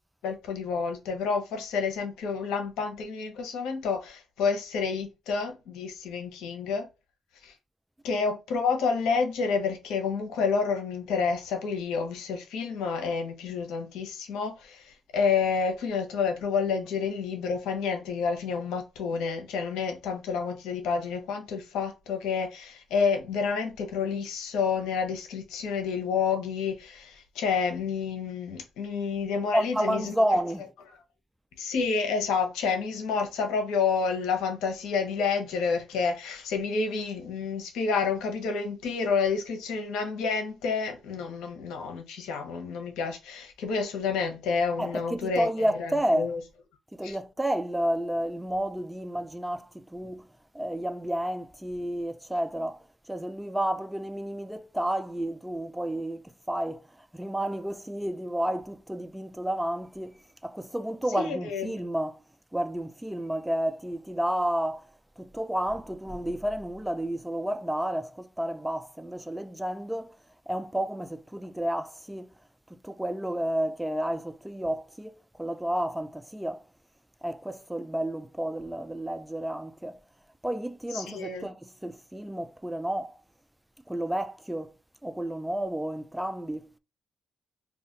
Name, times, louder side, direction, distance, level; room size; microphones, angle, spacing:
voice 1, 0.2-6.9 7.4-7.5 8.0-30.1 31.6-45.5 45.8-46.4 47.0-47.2 61.2-61.7 80.9-81.5, left 5 dB, 90° left, 0.8 m, -29 dB
voice 2, 29.5-30.7 44.8-46.3 46.9-50.3 50.5-62.2 62.5-64.9 65.2-70.2 70.5-72.3 72.7-76.6 77.2-80.0 80.4-83.1 83.9-84.8 85.0-86.7, right 1 dB, 5° right, 0.3 m, -31 dB
2.6 x 2.4 x 3.8 m
cardioid pair, 90°, 0 cm